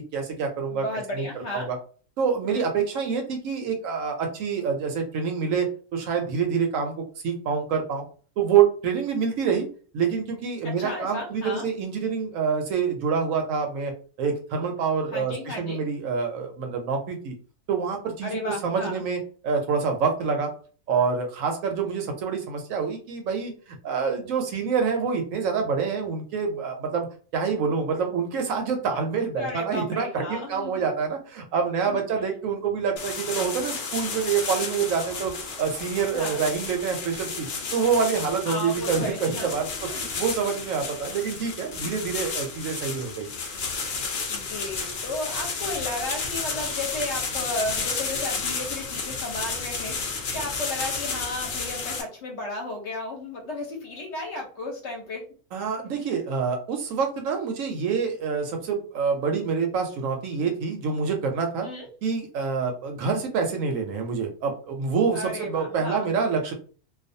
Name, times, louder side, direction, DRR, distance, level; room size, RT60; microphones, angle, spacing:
voice 1, 0.0-0.8 1.1-1.3 1.5-1.8 2.2-8.1 8.4-9.7 9.9-13.9 14.2-17.3 17.7-20.5 20.9-23.5 23.8-27.1 27.3-35.3 35.6-43.3 55.5-61.7 62.0-66.5, right 6 dB, 70° right, 3 dB, 0.9 m, -26 dB
voice 2, 0.7-1.7 2.4-2.7 10.6-11.7 15.1-15.8 18.2-19.0 29.4-30.8 31.8-32.3 36.1-36.4 38.5-39.5 39.8-40.3 44.3-55.3 61.6-61.9 65.1-66.1, left 2 dB, 60° left, 0 dB, 0.8 m, -34 dB
sound 1, 33.0-52.0, left 4 dB, 85° left, 0.4 m, -32 dB
2.4 x 2.2 x 2.6 m, 0.40 s
omnidirectional pair, 1.6 m